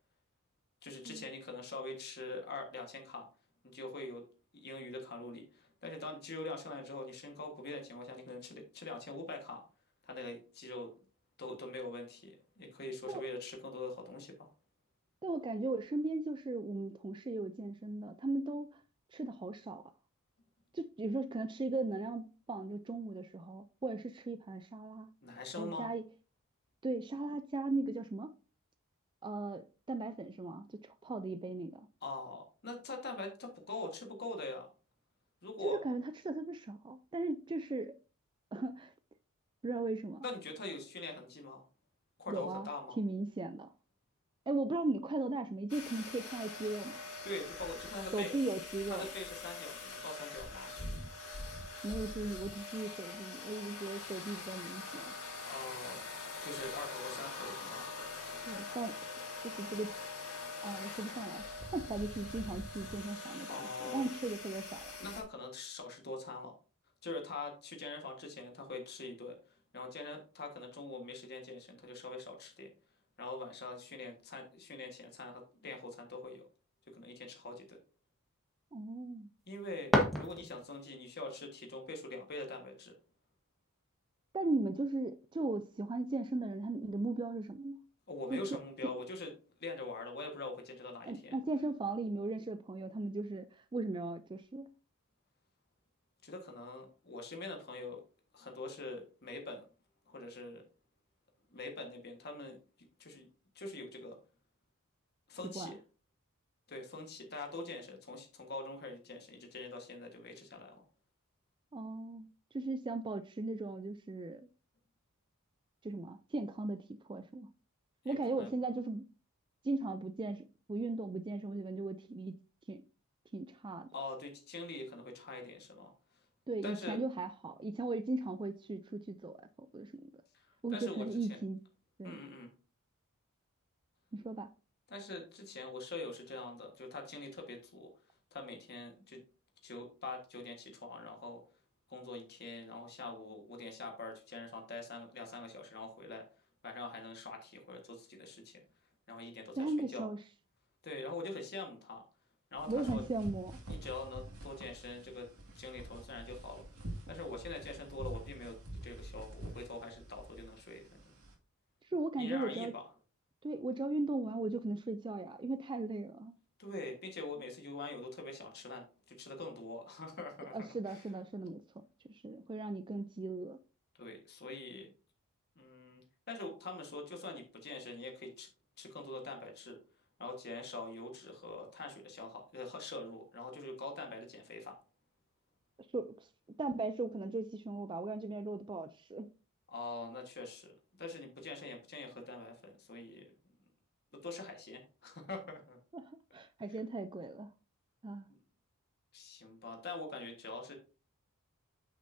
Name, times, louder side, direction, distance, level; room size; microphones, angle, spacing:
voice 1, 0.8-3.2 3.6-4.2 4.6-9.6 10.0-10.9 11.4-14.5 25.2-25.9 32.0-34.7 35.4-35.8 40.2-41.6 42.2-43.0 47.2-48.3 49.0-50.7 55.4-57.9 63.5-64.0 65.0-66.5 67.0-69.4 69.7-72.7 73.2-76.4 76.9-77.8 79.5-79.9 80.2-82.9 88.1-89.3 89.6-91.3 96.2-98.0 98.3-99.6 100.1-100.6 101.5-102.6 103.0-103.3 103.5-104.2 105.3-105.8 106.7-110.8 118.1-118.5 123.9-125.9 126.6-127.0 130.3-131.4 132.0-132.5 134.9-137.9 138.3-139.2 139.6-141.4 141.9-146.2 146.6-148.6 149.1-150.1 150.8-152.0 152.5-153.1 153.7-155.3 155.5-156.6 157.1-158.5 158.8-160.9 162.2-162.8 166.6-170.6 170.9-171.0 174.0-174.9 175.6-176.0 176.3-178.5 178.8-179.8 180.2-184.7 189.7-190.7 191.0-193.3 194.2-195.8 199.1-200.7, left 2 dB, 45° left, 1.5 m, -44 dB
voice 2, 15.2-18.8 19.1-19.8 20.7-25.1 25.6-26.0 26.8-28.3 29.2-31.9 35.6-37.9 38.5-38.9 39.6-40.2 42.3-42.7 43.0-43.7 44.5-47.0 48.1-49.1 51.8-55.1 58.4-59.1 59.4-59.9 60.6-61.4 61.7-64.9 78.7-79.3 84.3-87.8 88.3-88.6 91.1-94.7 105.5-105.7 111.7-114.5 115.8-117.5 118.1-119.1 119.6-122.3 122.7-122.8 123.3-123.9 126.5-129.4 129.7-130.1 130.6-131.6 132.0-132.2 134.1-134.5 149.6-150.2 152.7-153.6 161.8-162.7 163.4-166.4 170.5-171.6 172.1-173.6 185.9-186.3 186.6-189.3 195.9-197.5 198.0-198.3, right 2 dB, 20° right, 0.3 m, -38 dB
sound 1, 45.7-65.2, left 3 dB, 90° left, 3.3 m, -44 dB
sound 2, 79.4-80.9, equal, ahead, 1.4 m, -32 dB
sound 3, 152.6-161.3, right 1 dB, 75° right, 2.2 m, -47 dB
8.6 x 6.7 x 2.7 m
head